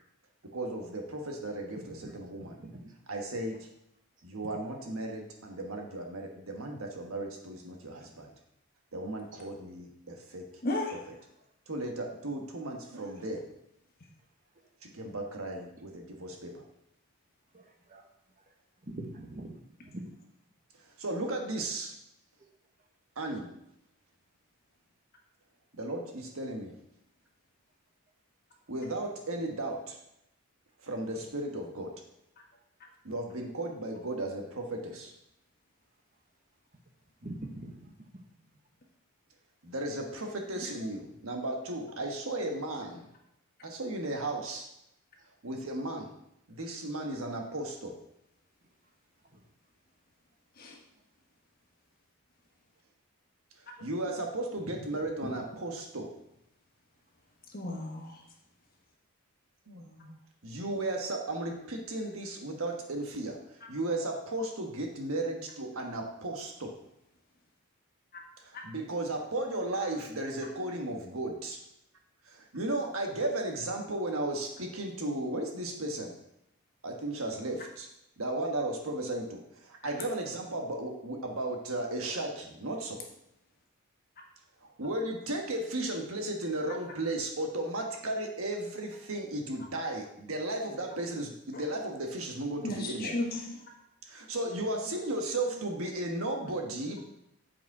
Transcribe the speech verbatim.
because of the prophecy that I gave to a certain woman. I said, you are not married, and the man you are married, the man that you are married to is not your husband. The woman called me a fake prophet. Two later, two two months from there, she came back crying with a divorce paper. So look at this, Annie. The Lord is telling me, without any doubt, from the Spirit of God, you have been called by God as a prophetess. There is a prophetess in you. Number two, I saw a man. I saw you in a house with a man. This man is an apostle. You are supposed to get married to an apostle. Wow. You were, I'm repeating this without any fear. You were supposed to get married to an apostle. Because upon your life, there is a calling of God. You know, I gave an example when I was speaking to, what is this person? I think she has left. The one that I was prophesying to. I gave an example about, about uh, a shaki, not so. When you take a fish and place it in the wrong place, automatically everything it will die. The life of that person is, the life of the fish is not going to be anymore. So you are seeing yourself to be a nobody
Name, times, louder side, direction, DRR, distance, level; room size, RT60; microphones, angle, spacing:
voice 1, 0.4-2.6 3.1-3.7 4.2-8.3 8.9-10.5 10.9-11.0 11.7-13.4 14.8-16.6 20.8-21.9 23.2-23.5 25.7-26.7 28.7-30.0 30.8-31.9 33.0-35.1 39.6-43.1 43.6-44.7 45.4-46.1 46.5-48.0 53.8-56.1 59.7-60.2 60.4-66.7 68.4-71.6 72.2-76.2 76.8-77.9 78.2-83.0 84.6-93.2 94.0-97.0, right 1 dB, 70° right, 3 dB, 1.4 m, -35 dB
voice 2, 2.4-2.9 8.0-8.1 9.3-9.4 17.5-18.1 18.4-18.5 18.8-20.1 22.4-22.5 37.2-38.1 49.2-49.4 54.7-55.5, right 1 dB, 35° right, 3 dB, 1.1 m, -44 dB
voice 3, 10.6-11.0 40.6-40.7 50.6-50.8 57.5-58.2 92.6-93.6, left 2 dB, 40° left, 0 dB, 1.5 m, -34 dB
9.0 x 5.0 x 4.7 m, 0.79 s
head